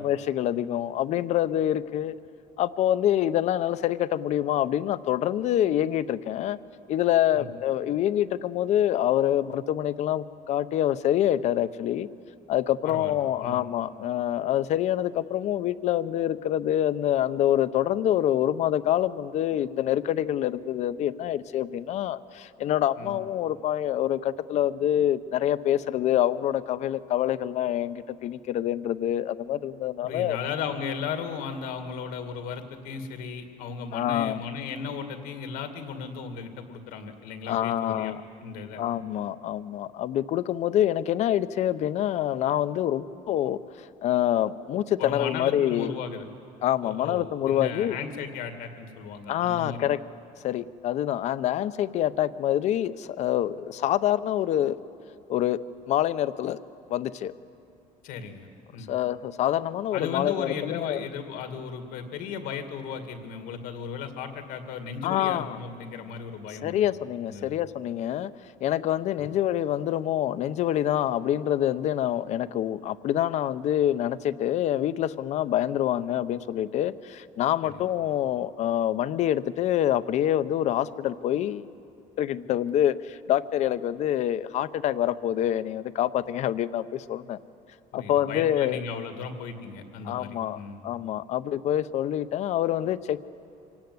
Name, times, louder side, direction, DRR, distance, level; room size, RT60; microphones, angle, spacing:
voice 1, 0.0-2.1 2.6-6.6 6.9-12.1 12.5-30.4 33.9-34.4 37.5-38.2 38.8-43.6 44.0-45.9 46.6-48.0 49.3-50.0 50.4-54.8 55.3-55.6 55.9-56.6 56.9-57.3 58.9-61.0 65.0-65.6 66.6-68.3 68.6-81.7 82.2-87.4 87.9-88.8 90.0-93.3, left 11 dB, 55° left, 14 dB, 0.7 m, -26 dB
voice 2, 12.8-13.6 22.9-23.1 30.0-38.8 45.0-46.3 46.8-49.9 58.0-58.9 59.9-66.8 67.3-67.5 87.9-90.8, left 6 dB, 85° left, 7 dB, 2.3 m, -36 dB
25.0 x 17.5 x 9.6 m, 2.5 s
cardioid pair, 155°, 14 cm